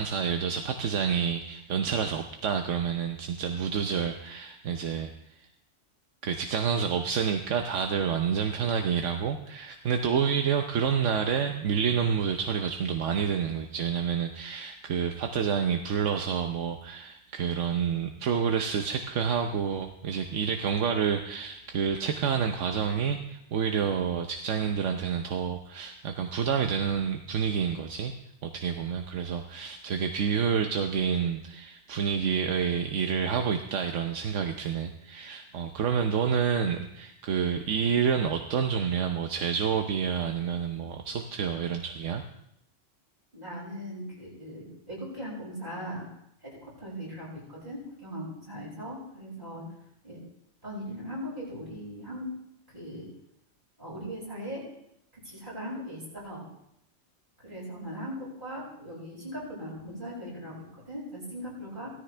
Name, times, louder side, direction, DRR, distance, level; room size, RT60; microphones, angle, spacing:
voice 1, 0.0-5.1 6.2-28.1 28.4-42.2, right 7 dB, 80° right, 5 dB, 1.1 m, -28 dB
voice 2, 43.3-46.1 46.4-49.6 50.0-50.2 50.6-52.3 52.7-53.1 53.8-54.6 55.1-56.4 57.4-61.9, equal, 45° right, -5 dB, 6.4 m, -39 dB
16.5 x 13.5 x 3.3 m, 0.78 s
omnidirectional pair, 1.2 m